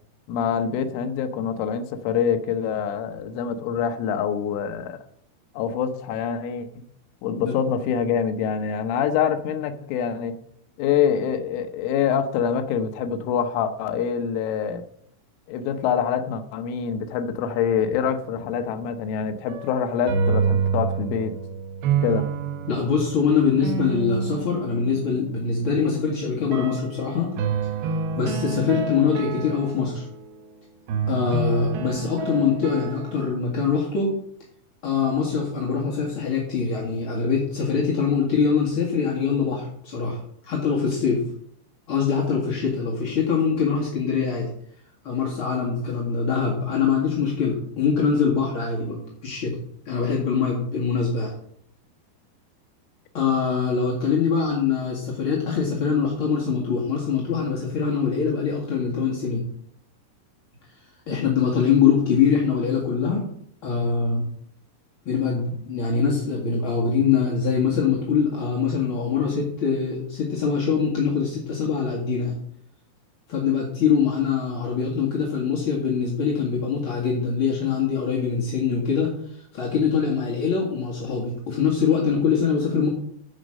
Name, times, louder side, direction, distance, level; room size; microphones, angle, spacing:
voice 1, 0.3-5.0 5.6-6.7 7.2-10.4 10.8-14.9 15.5-21.3 22.0-22.3, left 7 dB, 85° left, 3.5 m, -25 dB
sound 1, 19.5-25.4 26.5-26.8 27.4-30.4 30.9-33.2, right 6 dB, 70° right, 2.5 m, -28 dB
voice 2, 22.7-27.3 28.1-30.0 31.1-34.1 34.8-41.2 41.9-44.5 45.0-49.0 49.2-49.6 49.8-51.3 53.1-59.4 61.1-63.3 63.6-64.2 65.0-72.3 73.3-79.1 79.5-82.9, left 6 dB, 50° left, 1.6 m, -23 dB
14.5 x 5.3 x 6.4 m
omnidirectional pair, 5.6 m